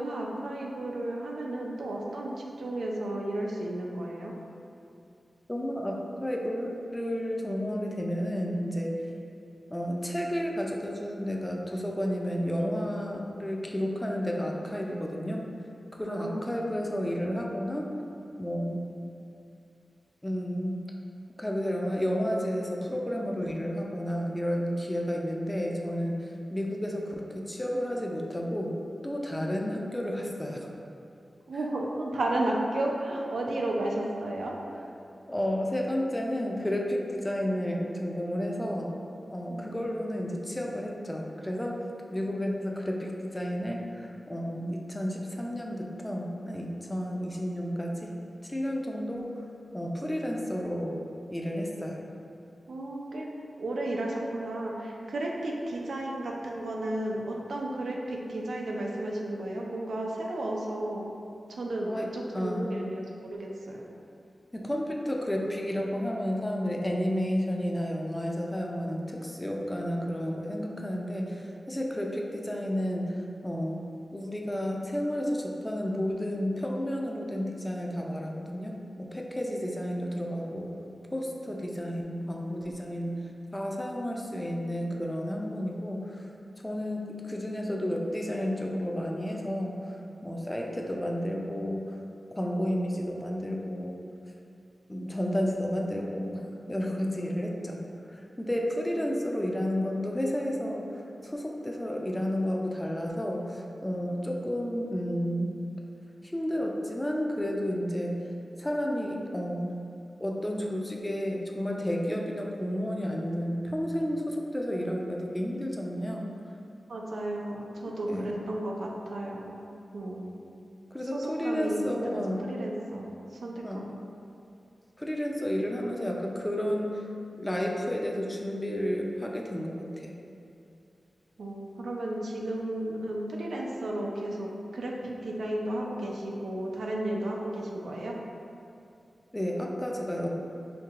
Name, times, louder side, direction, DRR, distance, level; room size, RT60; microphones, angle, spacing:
voice 1, 0.0-4.3 16.1-16.7 31.5-34.6 39.5-39.9 52.7-53.3 53.6-61.1 61.5-63.9 98.9-99.0 116.9-119.7 119.9-120.3 121.1-124.0 131.4-138.2, right 1 dB, 90° right, -1 dB, 0.4 m, -33 dB
voice 2, 5.5-6.0 6.2-9.0 9.7-15.4 16.0-17.9 18.4-18.8 20.2-20.8 21.4-28.8 29.0-30.7 35.3-38.9 39.3-41.8 42.1-48.1 48.4-49.3 49.7-51.0 51.3-52.0 61.9-62.1 62.3-62.9 64.5-73.1 73.4-73.8 74.1-80.8 81.1-83.2 83.5-86.2 86.6-89.8 90.2-91.9 92.4-94.0 94.9-97.8 98.1-105.5 106.3-108.2 108.6-109.7 110.2-116.3 117.8-118.4 120.9-122.5 123.6-123.8 125.0-127.0 127.4-130.1 139.3-140.3, equal, 15° left, -1 dB, 0.4 m, -31 dB
4.6 x 2.7 x 2.4 m, 2.6 s
wide cardioid pair, 80°, 0 cm